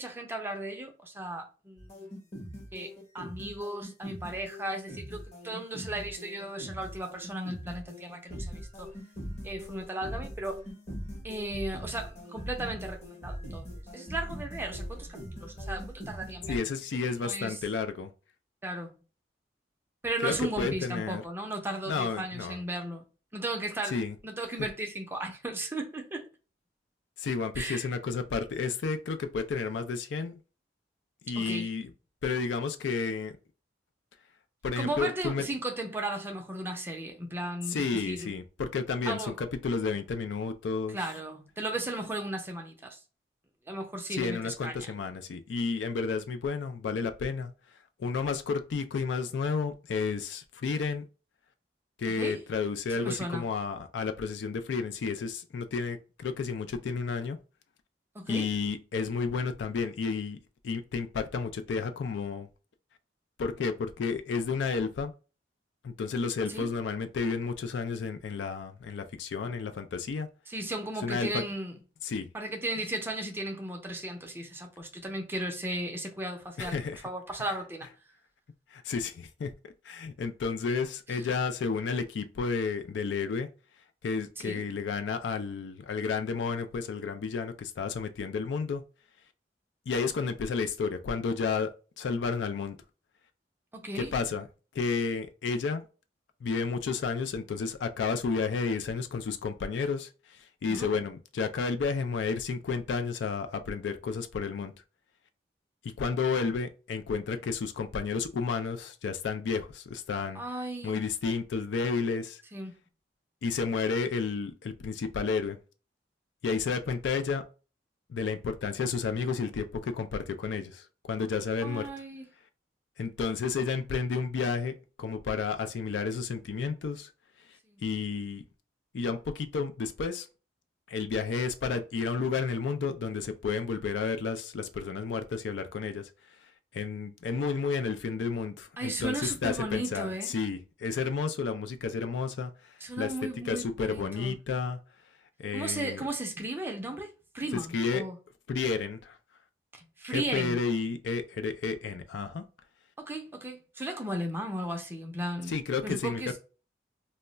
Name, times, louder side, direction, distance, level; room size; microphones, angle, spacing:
voice 1, 0.0-1.9 2.7-8.9 9.4-10.6 11.2-13.7 13.9-16.6 17.2-17.6 18.6-18.9 20.0-23.0 23.3-24.0 24.2-26.3 27.6-27.9 31.4-31.7 34.8-38.3 39.1-39.3 40.9-43.0 43.7-44.8 52.1-52.4 52.9-53.4 58.1-58.5 66.5-66.7 70.5-71.8 72.3-76.8 77.0-77.9 81.1-81.3 84.4-84.6 93.7-94.1 100.7-100.9 110.3-111.0 112.5-112.8 121.6-122.2 127.7-127.8 138.8-140.3 142.8-144.4 145.5-147.1 147.3-148.2 149.7-150.6 153.0-155.6 155.8-156.4, right 1 dB, 10° right, 0.5 m, -36 dB
sound 1, 1.8-16.6, equal, 40° left, 0.8 m, -41 dB
voice 2, 16.5-18.1 20.2-21.2 21.9-22.6 23.9-24.1 27.2-30.3 31.2-31.9 32.2-33.3 34.6-35.4 37.7-41.0 44.1-47.5 48.0-51.1 52.0-57.4 58.3-60.4 60.6-62.5 63.4-65.1 65.8-70.3 71.0-71.4 72.0-72.3 76.6-77.0 77.4-77.5 78.7-83.5 84.0-88.8 89.9-91.7 92.0-92.8 93.9-94.5 94.7-95.9 96.4-104.7 106.0-110.4 110.8-112.4 113.4-115.6 116.4-117.4 118.1-121.9 123.0-127.1 127.8-128.4 128.9-130.3 130.9-136.1 136.7-143.1 143.4-144.8 145.4-146.0 147.7-148.0 148.5-149.2 150.1-152.4 155.5-156.4, left 5 dB, 70° left, 0.4 m, -31 dB
2.2 x 2.1 x 3.7 m
head